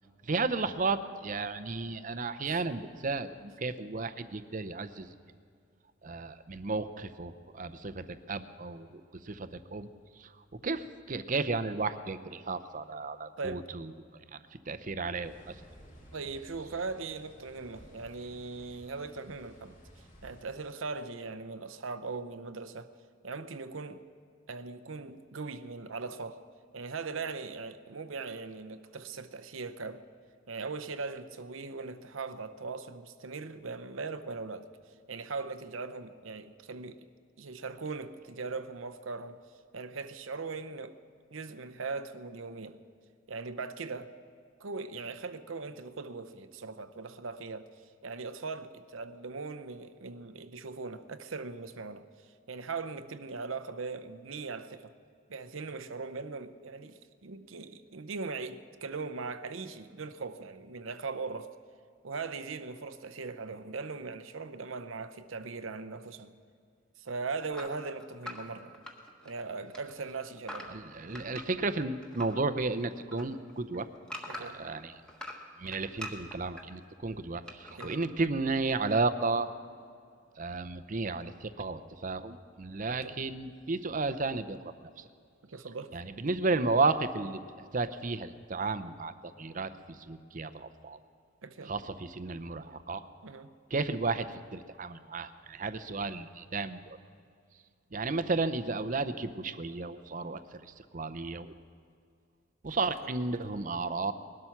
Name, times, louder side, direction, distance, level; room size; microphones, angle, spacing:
voice 1, 0.2-5.1 6.0-8.9 9.2-9.9 10.2-10.3 10.6-13.9 14.3-14.4 14.7-15.5 70.7-73.9 74.5-74.9 75.6-79.5 80.4-84.6 85.0-85.1 85.9-87.4 87.7-91.0 91.7-93.0 93.7-97.0 97.9-101.5 102.6-104.1, right 3 dB, 40° right, 0.6 m, -33 dB
voice 2, 13.4-13.7 16.1-19.8 20.2-22.9 23.2-24.1 24.5-26.4 26.7-30.1 30.5-34.7 35.1-37.1 37.4-39.4 39.7-41.0 41.3-42.8 43.3-44.1 44.6-47.7 48.0-54.9 55.3-61.5 62.0-66.3 67.0-68.9 69.2-70.7 74.3-74.6 77.7-78.0 82.9-83.1 85.5-86.0 91.4-91.7 93.2-93.5 103.0-103.1, right 4 dB, 85° right, 0.8 m, -40 dB
sound 1, 15.2-20.4, equal, 40° left, 2.3 m, -55 dB
sound 2, 67.5-69.4 69.7-72.4 72.7-74.7 75.1-76.6 77.5-78.0, left 1 dB, 5° left, 1.4 m, -44 dB
20.0 x 12.5 x 5.9 m
head